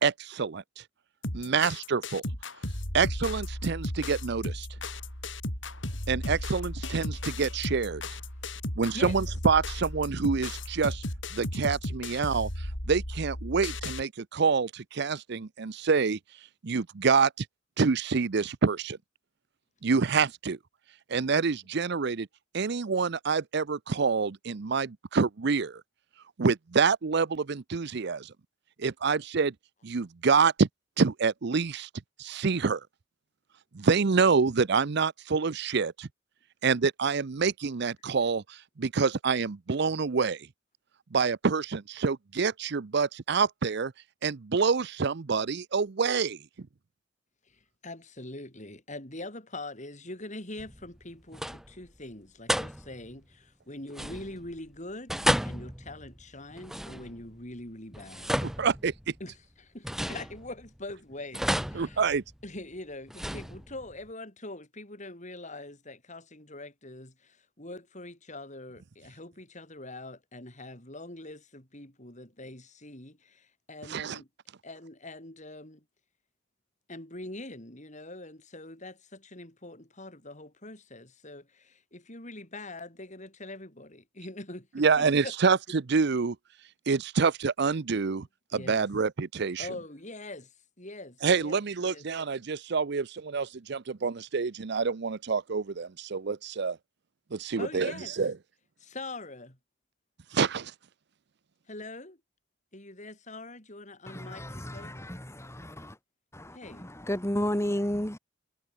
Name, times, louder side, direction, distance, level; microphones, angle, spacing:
voice 1, 0.0-0.6 1.3-2.2 2.9-4.7 6.1-8.0 8.8-11.0 11.3-16.2 16.6-17.5 17.8-19.0 19.8-20.6 21.1-22.3 22.5-25.8 26.4-28.3 28.8-29.5 29.8-30.7 31.0-31.9 32.2-32.8 33.7-36.1 36.6-40.5 41.1-43.9 44.2-46.4 58.4-58.9 61.7-62.2 73.9-74.2 84.8-86.4 86.9-88.3 88.5-89.7 91.2-96.8 97.3-98.3 100.3-100.7, right 5 dB, 60° right, 0.6 m, -27 dB
sound 1, 1.2-14.0, left 1 dB, 75° left, 8.0 m, -35 dB
voice 2, 47.5-55.2 55.4-58.3 59.2-62.0 62.4-74.3 74.6-75.8 76.9-85.3 88.5-88.9 89.6-90.5 90.8-92.1 97.6-98.1 98.8-99.6 101.7-102.2 102.7-105.0 106.5-106.9, left 2 dB, 40° left, 7.2 m, -43 dB
sound 2, 50.6-51.0 51.3-51.9 52.5-53.1 53.9-54.6 55.1-57.3 57.9-59.3 59.8-60.8 61.3-62.6 63.1-64.0, equal, ahead, 1.6 m, -33 dB
voice 3, 104.1-106.0 106.3-108.2, equal, 15° left, 3.4 m, -32 dB
head